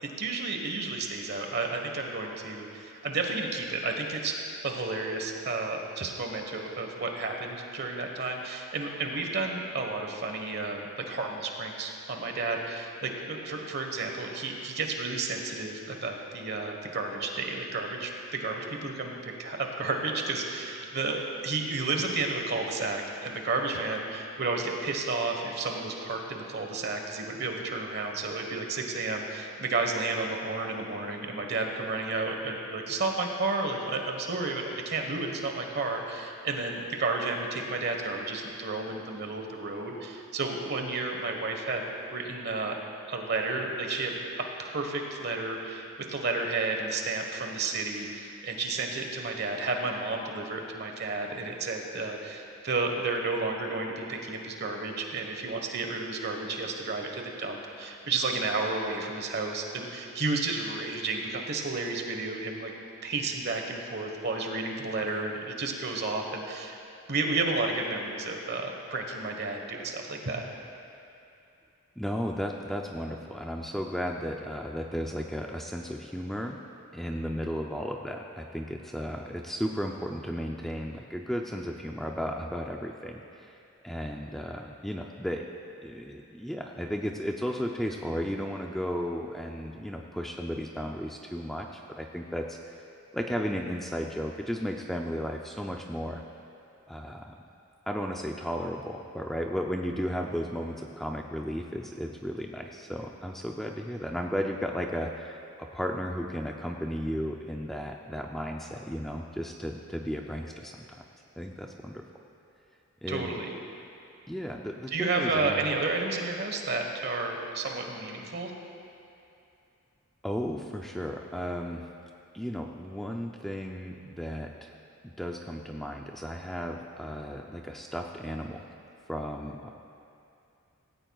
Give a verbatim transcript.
It usually it usually stays out. I I think I'm going to I'm definitely gonna keep it. I think it's a hilarious, uh, just memento of what happened during that time, and and we've done a lot of funny, uh, like, harmless pranks on my dad. Like, uh, for for example, he he gets really sensitive about the, uh, the garbage day, like, garbage the garbage people who come and pick up garbage 'cause the he he lives at the end of a cul-de-sac, and the garbage man would always get pissed off if someone was parked in the cul-de-sac 'cause he wouldn't be able to turn around, so it'd be, like, six AM, and the guy's laying on the horn in the morning, and my dad would come running out and be like, "Stop my car, like, I I'm sorry, but I can't move it, it's not my car." And then the garbage man would take my dad's garbages and throw them in the middle of the road. So one year, my wife had written, uh, a letter, like, she had a perfect letter with the letterhead and stamp from the city, and she sent it to my dad, had my mom deliver it to my dad, and it said, uh, the they're no longer going to be picking up his garbage, and if he wants to get rid of his garbage, he has to drive it to the dump, which is, like, an hour away from his house, and he was just raging. We got this hilarious video of him, like, pacing back and forth while he's reading the letter, and it just goes off, and we we have a lot of good memories of, uh, pranking my dad, doing stuff like that. No, that that's wonderful, and I'm so glad that uh, that there's like a, a sense of humor in the middle of all of that. I think it's uh, it's super important to maintain like a good sense of humor about about everything, and uh, you know they, yeah, I think it's it's also tasteful, right? You don't want to go and you know push somebody's boundaries too much, but I think that's like having an inside joke. It just makes family life so much more. Uh, I don't want to say tolerable, but right, wh- when you do have those moments of comic relief, it's it's really nice. So I'm so glad to hear that, and I'm glad you've got like a a partner who can accompany you in that that mindset. You know, just to to be a prankster sometimes. I think that's wonderful. And Totally. yeah, the the Do you thing have, is, uh, uh, any other items in your house that are somewhat meaningful? oh, for sure. Um, you know, one thing that does come to mind is I have uh, like a stuffed animal from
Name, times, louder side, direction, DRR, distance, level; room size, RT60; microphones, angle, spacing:
voice 1, 0.0-41.8 42.1-42.8 43.1-62.7 63.0-66.8 67.1-70.4 113.1-113.5 114.9-118.5, right 3 dB, 50° right, 3 dB, 1.3 m, -32 dB
voice 2, 72.0-76.6 76.9-83.6 83.8-85.4 85.8-92.6 93.1-96.2 96.9-97.3 97.9-111.0 111.4-112.0 113.0-113.4 114.3-115.7 120.2-121.9 122.3-124.7 125.0-128.6 129.1-129.7, equal, ahead, 1 dB, 0.4 m, -34 dB
17.5 x 17.0 x 2.4 m, 2.7 s
head